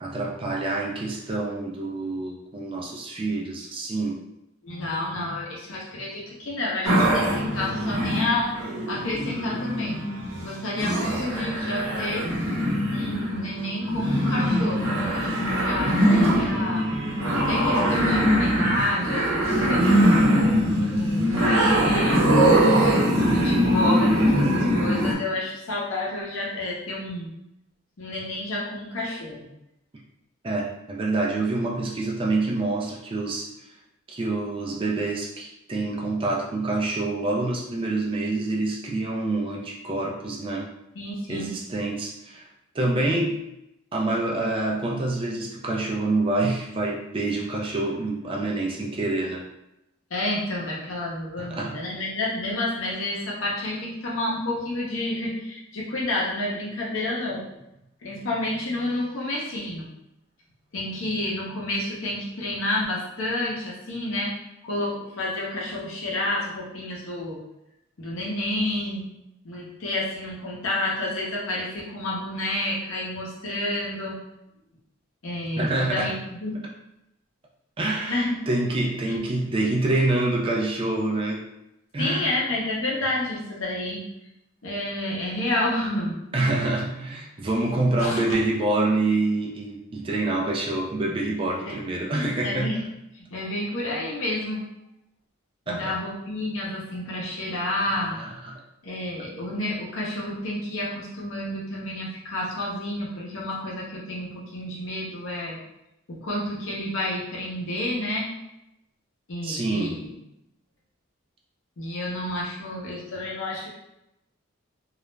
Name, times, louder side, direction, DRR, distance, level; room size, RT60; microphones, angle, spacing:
voice 1, 0.0-4.2 30.4-33.7 34.1-40.7 41.3-42.5 42.7-43.4 43.9-49.4 51.4-51.8 75.6-76.1 77.8-81.4 81.9-82.3 86.3-92.7 95.7-96.0 97.9-98.6 109.4-110.0, right 2 dB, 25° right, -2 dB, 0.3 m, -26 dB
voice 2, 4.6-8.6 8.9-10.0 10.4-12.3 12.9-16.9 17.3-19.8 20.7-22.2 23.3-27.3 28.0-29.5 40.9-41.5 50.1-57.5 58.0-59.9 60.7-67.4 68.0-69.1 69.4-74.2 75.2-76.6 78.1-78.4 79.0-79.1 82.0-84.0 84.6-86.2 88.0-88.2 91.6-91.8 92.1-92.8 93.1-94.7 95.7-98.2 98.8-105.6 106.1-108.3 109.3-110.2 111.8-113.7, left 1 dB, 70° left, -4 dB, 0.7 m, -30 dB
sound 1, 6.8-25.1, equal, 75° right, 0.8 m, -22 dB
2.4 x 2.0 x 3.1 m, 0.87 s
head